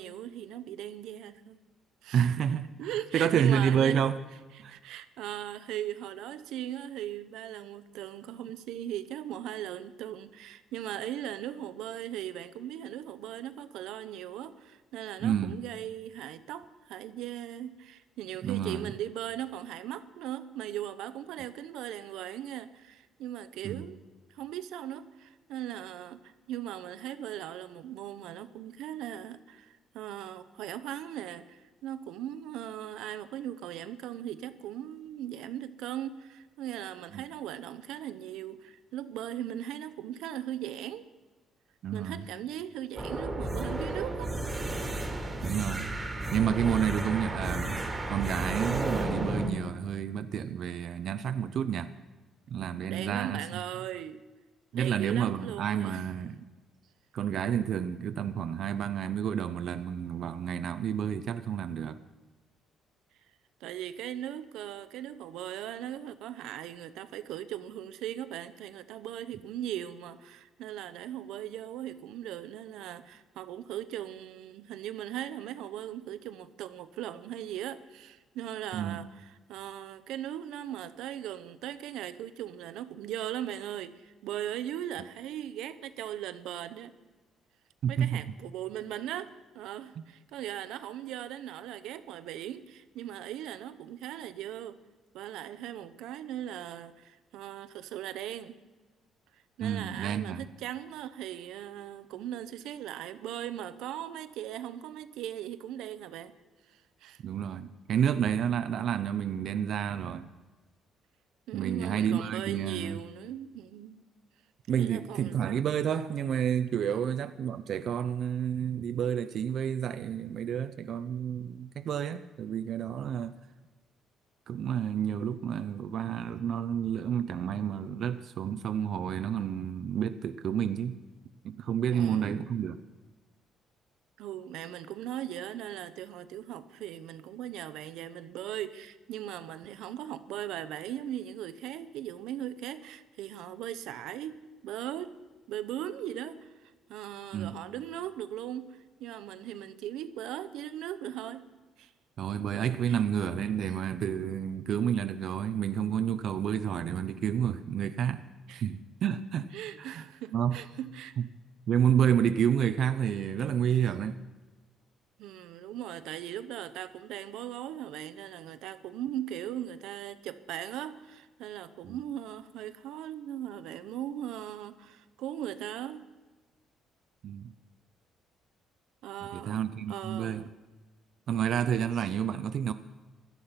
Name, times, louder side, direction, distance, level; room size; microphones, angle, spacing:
voice 1, 0.0-1.6 2.0-2.4 2.8-4.0 4.7-24.0 24.3-41.1 41.9-44.3 52.9-54.2 54.7-56.1 63.6-86.9 87.9-94.8 95.1-98.5 99.6-106.3 106.7-107.2 111.5-114.0 114.8-115.5 116.9-117.2 131.9-132.4 134.2-145.1 145.5-151.5 151.8-151.9 152.9-153.0 158.5-158.7 159.5-161.1 165.2-176.1 179.0-180.5 182.0-182.1, right 11 dB, 85° right, 0.8 m, -39 dB
voice 2, 2.1-4.1 4.6-4.8 15.2-15.6 18.4-18.9 23.6-23.8 37.1-37.2 41.8-42.3 45.4-45.9 46.3-51.9 52.5-53.6 54.7-56.4 57.1-62.0 78.7-79.0 87.8-88.3 99.6-100.5 107.2-110.3 111.5-113.0 114.7-123.4 124.5-131.0 131.4-132.8 147.3-147.5 152.2-158.2 158.5-159.5 159.8-160.6 161.2-161.3 161.7-164.2 171.8-172.0 177.2-177.5 179.2-180.4 181.3-182.7, right 8 dB, 55° right, 0.6 m, -30 dB
sound 1, 43.0-49.5, right 1 dB, 15° right, 2.3 m, -33 dB
16.5 x 12.0 x 5.8 m
cardioid pair, 140°, 0 cm